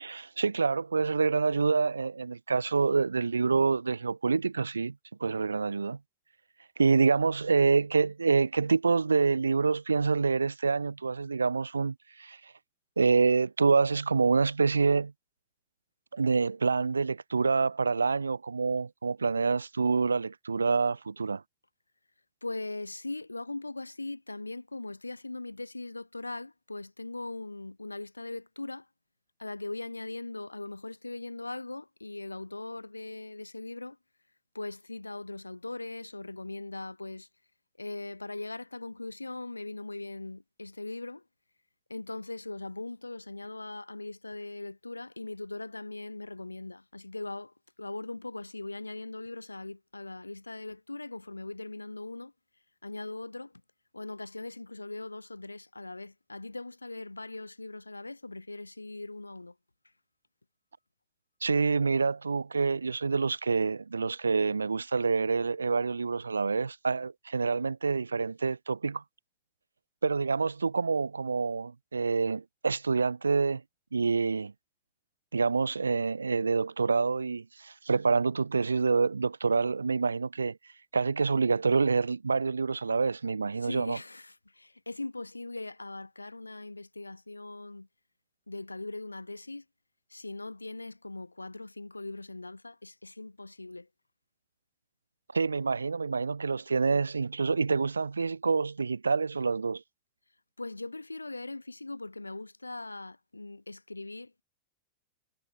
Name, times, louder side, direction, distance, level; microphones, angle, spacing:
voice 1, 0.0-6.0 6.8-12.4 13.0-15.1 16.1-21.4 61.4-69.0 70.0-73.6 73.9-74.5 75.3-80.6 80.9-84.0 95.3-99.8, right 4 dB, 75° right, 0.6 m, -27 dB
voice 2, 22.4-28.9 29.4-34.0 34.5-37.3 37.8-41.2 41.9-52.3 52.8-53.6 53.9-59.5 83.6-87.9 88.5-89.6 90.1-93.9 100.6-104.4, left 2 dB, 85° left, 4.6 m, -40 dB
figure-of-eight pair, 90°, 0 cm